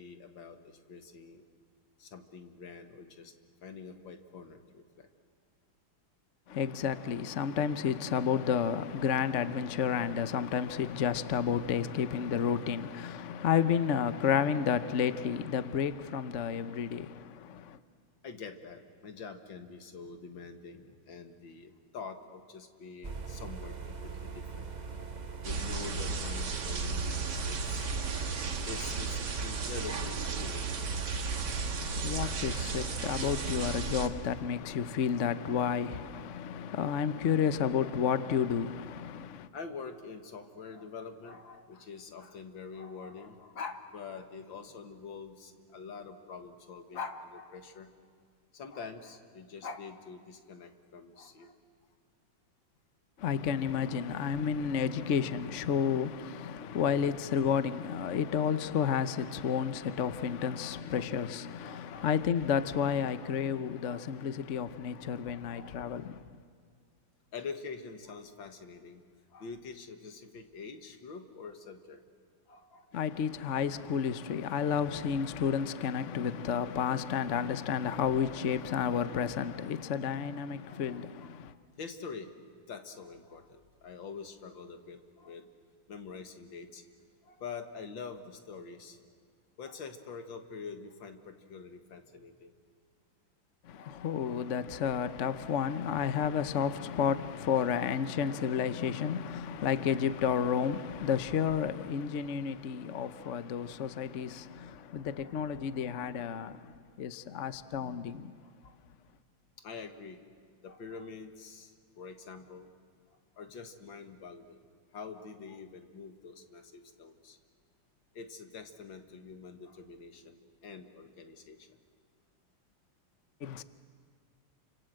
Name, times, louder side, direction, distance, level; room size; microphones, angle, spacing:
voice 1, 0.0-1.4 2.0-3.3 3.6-5.1 18.2-24.7 25.4-27.9 28.6-30.7 39.5-47.9 48.5-51.6 54.5-54.6 56.6-56.7 60.4-61.1 61.6-62.1 62.9-63.3 63.8-64.1 64.9-65.8 67.3-69.0 69.3-72.0 72.5-72.9 80.6-82.3 82.7-85.5 85.9-86.8 87.2-89.0 89.6-92.5 93.7-94.4 96.6-97.0 98.3-98.8 102.8-103.4 105.2-105.3 108.6-108.8 109.6-110.2 110.6-112.7 113.4-114.6 114.9-117.4 118.1-121.8, left 5 dB, 80° left, 2.4 m, -46 dB
voice 2, 6.5-17.8 31.7-39.5 53.2-66.2 72.9-81.5 93.6-106.7 107.0-108.3 123.4-123.6, left 7 dB, 50° left, 1.0 m, -31 dB
sound 1, 23.0-33.9, right 5 dB, 35° right, 0.8 m, -42 dB
sound 2, 25.4-34.1, right 4 dB, 65° right, 2.2 m, -34 dB
29.5 x 26.0 x 7.7 m
omnidirectional pair, 2.1 m